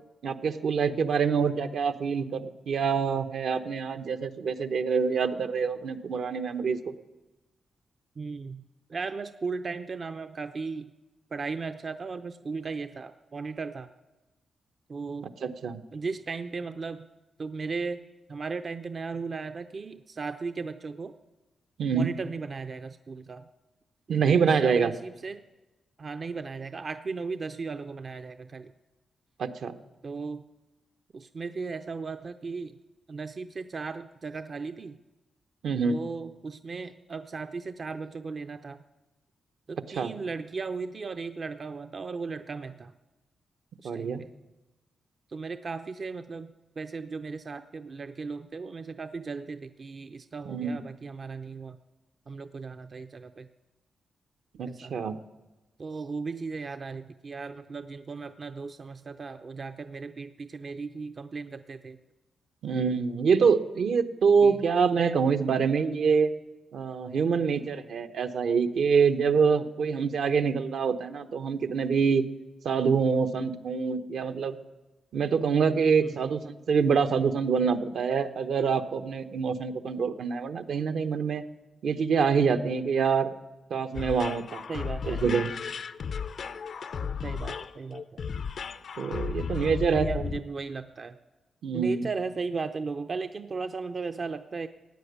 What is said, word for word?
आपके school life के बारे में और क्या क्या फील कर किया है आपने आज, जैसे सुबह से देख रहे हो, याद कर रहे हो अपने पुरानी मेमोरीज को? हम्म यार मैं स्कूल टाइम पे ना मैं काफ़ी पढ़ाई में अच्छा था, और मैं स्कूल का ये था, मॉनिटर था। अच्छा तो अच्छा। जिस टाइम पे मतलब, तो मेरे हमारे टाइम पे नया रूल आया था कि सातवीं के बच्चों को मॉनिटर हम्म। नहीं बनाया जाएगा स्कूल का। नहीं तो बनाया मेरा जाएगा? नसीब से, हाँ नहीं बनाया जाएगा, आठवीं नौवीं दसवीं वालों को बनाया जाएगा खाली। अच्छा। तो उसमें फिर ऐसा हुआ था कि नसीब से चार जगह खाली थी। हम्म तो हम्म। उसमें अब सातवीं से चार बच्चों को लेना था। तो अच्छा। तीन लड़कियां हुई थी और एक लड़का हुआ था, और वो लड़का मैं था उस टाइम बढ़िया। पे। तो मेरे काफ़ी से मतलब, वैसे जो मेरे साथ के लड़के लोग थे वो मेरे से काफ़ी जलते थे कि इसका हो गया हम्म। बाकी हमारा नहीं हुआ, हम लोग को जाना था इस जगह पे, ऐसा। अच्छा। तो वो भी चीज़ें याद आ रही थी कि यार मतलब जिनको मैं अपना दोस्त समझता था वो जाकर मेरे पीठ पीछे मेरी ही कंप्लेन करते थे हम्म, ये तो ये तो कि क्या मैं कहूँ इस बारे में, ये ह्यूमन नेचर है ऐसा ही कि जब कोई हमसे आगे निकल रहा होता है ना, तो हम कितने भी साधु हों, संत हों, या मतलब मैं तो कहूँगा कि एक हम्म, साधु संत से भी बड़ा साधु संत बनना पड़ता है अगर आपको अपने इमोशन को कंट्रोल करना है, वरना कहीं ना कहीं मन में ये चीजें आ ही जाती हैं कि यार काश मैं वहां होता सही बात है, उस जगह। सही बात है, सही बात है। तो ये तो नेचर है। नहीं यार, मुझे भी वही लगता है। हम्म। नेचर है, सही बात है लोगों का, लेकिन थोड़ा सा मतलब ऐसा लगता है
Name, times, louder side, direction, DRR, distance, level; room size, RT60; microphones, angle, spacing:
voice 1, 0.2-6.9 15.4-15.8 21.8-22.1 24.1-24.9 29.4-29.7 35.6-36.0 39.9-40.1 43.8-44.2 50.5-50.8 54.6-55.2 62.6-66.3 66.7-72.2 72.6-74.6 75.1-81.4 81.8-83.3 83.7-84.6 85.0-85.5 89.0-90.2 91.6-92.1, right 6 dB, 70° right, 8 dB, 0.9 m, -25 dB
voice 2, 8.2-8.6 8.9-10.9 11.3-13.9 14.9-15.3 15.9-17.1 17.4-18.0 18.3-21.1 21.9-23.5 24.1-25.4 26.0-28.7 30.0-30.4 31.1-32.8 33.1-35.0 35.9-38.8 39.7-42.9 43.8-44.3 45.3-51.8 52.3-53.5 54.6-54.9 55.8-62.0 64.4-64.6 76.0-76.2 84.7-85.2 87.2-88.2 89.9-91.2 91.7-94.7, right 4 dB, 40° right, 9 dB, 0.5 m, -36 dB
sound 1, 83.9-90.4, left 6 dB, 60° left, 0.5 m, -34 dB
15.5 x 9.4 x 8.1 m, 1.1 s
cardioid pair, 115°, 0 cm